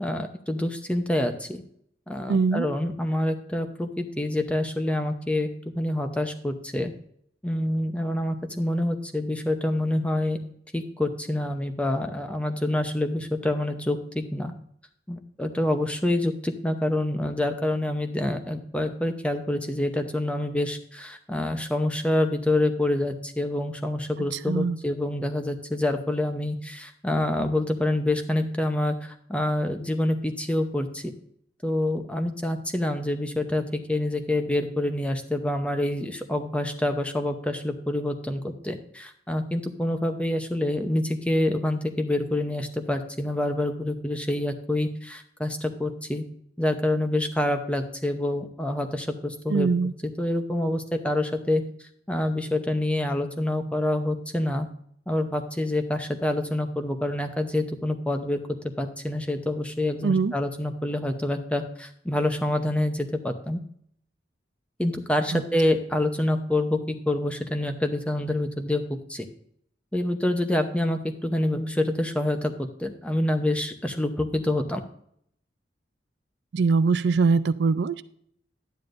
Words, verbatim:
আ একটু দুশ্চিন্তায় আছি। আ হুম, কারণ আমার একটা প্রকৃতি যেটা আসলে আমাকে একটুখানি হতাশ করছে। উম এখন আমার কাছে মনে হচ্ছে বিষয়টা মনে হয় ঠিক করছি না আমি বা আ আমার জন্য আসলে বিষয়টা মানে যৌক্তিক না। উম এটা অবশ্যই যৌক্তিক না কারণ আ যার কারণে আমি দ্যা কয়েকবারই খেয়াল করেছি যে এটার জন্য আমি বেশ আ সমস্যার ভিতরে পড়ে যাচ্ছি এবং সমস্যাগ্রস্ত আচ্ছা। হচ্ছি এবং দেখা যাচ্ছে যার ফলে আমি আ বলতে পারেন বেশ খানিকটা আমার আ জীবনে পিছিয়েও পড়ছি। তো আমি চাচ্ছিলাম যে বিষয়টা থেকে নিজেকে বের করে নিয়ে আসতে বা আমার এই স অভ্যাসটা বা স্বভাবটা আসলে পরিবর্তন করতে। আ কিন্তু কোনোভাবেই আসলে নিজেকে ওখান থেকে বের করে নিয়ে আসতে পারছি না। বারবার ঘুরে ফিরে সেই একই কাজটা করছি। যার কারণে বেশ খারাপ লাগছে এবং আ হতাশাগ্রস্ত হয়ে হুম, পড়ছি। তো এরকম অবস্থায় কারো সাথে আ বিষয়টা নিয়ে আলোচনাও করা হচ্ছে না। আবার ভাবছি যে কার সাথে আলোচনা করব। কারণ একা যেহেতু কোনো পথ বের করতে পারছি না, সেহেতু অবশ্যই একজনের হুম, সাথে আলোচনা করলে হয়তোবা একটা ভালো সমাধানে যেতে পারতাম। কিন্তু কার সাথে আচ্ছা। আলোচনা করব, কি করব সেটা নিয়ে একটা দ্বিধাদ্বন্দ্বের ভিতর দিয়ে ভুগছি। তো এর ভিতরে যদি আপনি আমাকে একটুখানি ব বিষয়টাতে সহায়তা করতেন, আমি না বেশ আসলে উপকৃত হতাম। জি, অবশ্যই সহায়তা করব।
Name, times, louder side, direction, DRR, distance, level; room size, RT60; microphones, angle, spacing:
voice 1, 0.0-1.6 2.1-5.5 5.7-6.9 7.4-10.4 10.7-14.5 15.1-31.1 31.6-46.2 46.6-49.7 50.0-51.6 52.1-54.7 55.1-58.4 58.8-63.6 64.8-69.2 69.9-72.5 72.8-74.8, left 1 dB, 5° left, 6 dB, 0.8 m, -27 dB
voice 2, 2.3-2.7 24.5-24.8 49.5-49.9 60.0-60.3 65.3-65.4 76.5-78.0, right 4 dB, 70° right, 15 dB, 0.4 m, -22 dB
11.5 x 9.6 x 2.6 m, 0.67 s
head